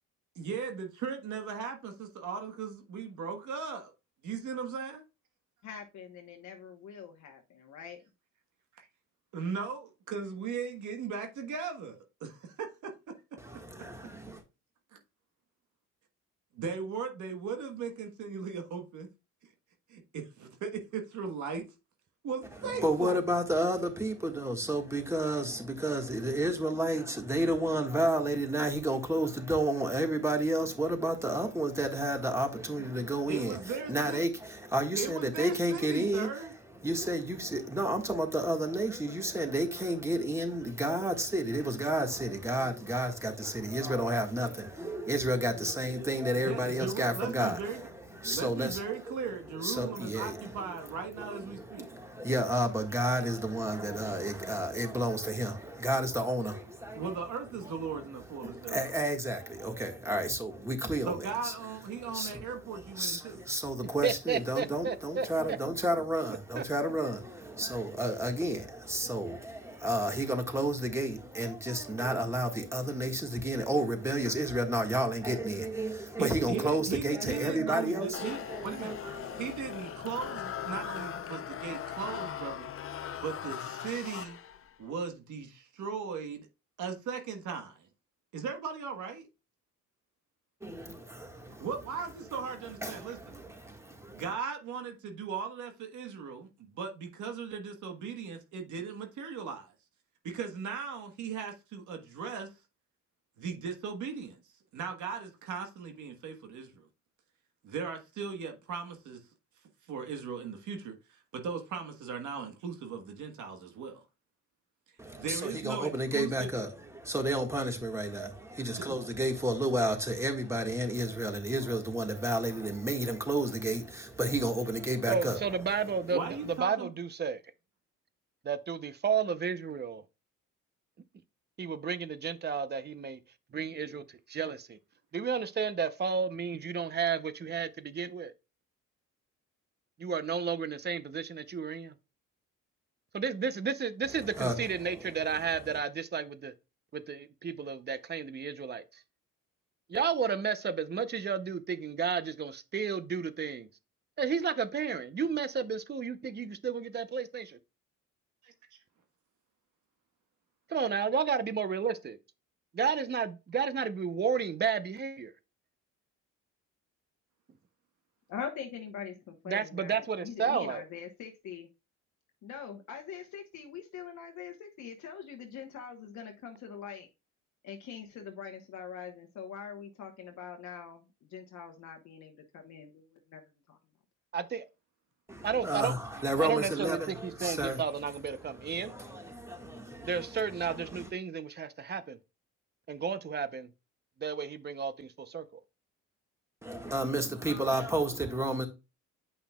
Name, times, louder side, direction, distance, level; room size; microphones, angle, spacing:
voice 1, 0.3-3.9 4.2-5.0 8.7-8.9 9.3-13.1 13.8-13.9 14.9-15.0 16.5-19.1 19.9-21.6 22.2-23.2 33.3-34.2 35.0-36.5 46.3-47.8 48.3-51.9 56.9-58.9 61.0-63.4 76.2-79.0 79.4-82.7 83.2-84.4 84.8-86.5 86.8-87.9 88.3-89.3 91.6-93.2 94.1-99.7 100.2-102.5 103.4-104.4 104.7-106.9 107.6-109.2 109.9-114.0 115.2-116.5 118.6-118.8 126.1-126.9 158.4-158.5, right 6 dB, 75° right, 1.4 m, -38 dB
voice 2, 5.6-8.0 168.3-171.7 172.4-177.1 177.6-181.1 181.3-183.4 183.7-183.8, left 7 dB, 70° left, 1.1 m, -43 dB
voice 3, 13.4-14.4 22.7-36.5 36.8-49.1 49.6-50.5 51.2-57.1 58.4-61.5 62.1-62.4 62.9-79.6 90.6-91.7 92.8-94.2 115.0-125.4 144.1-145.6 185.3-187.8 188.5-191.1 196.6-198.7, right 1 dB, 10° right, 1.7 m, -31 dB
voice 4, 64.0-65.6 66.6-66.7 125.1-127.4 128.4-130.0 131.6-133.2 133.5-134.8 135.1-138.3 140.0-141.9 143.1-146.5 146.9-148.8 149.9-153.7 154.2-157.6 160.7-162.2 162.7-165.3 169.5-170.8 184.3-184.7 185.4-185.9 186.4-188.9 190.1-192.2 192.9-193.7 194.2-195.4, right 6 dB, 35° right, 0.7 m, -32 dB
sound 1, 78.1-84.7, left 9 dB, 45° left, 0.7 m, -39 dB
8.5 x 5.5 x 2.3 m
cardioid pair, 90°, 30 cm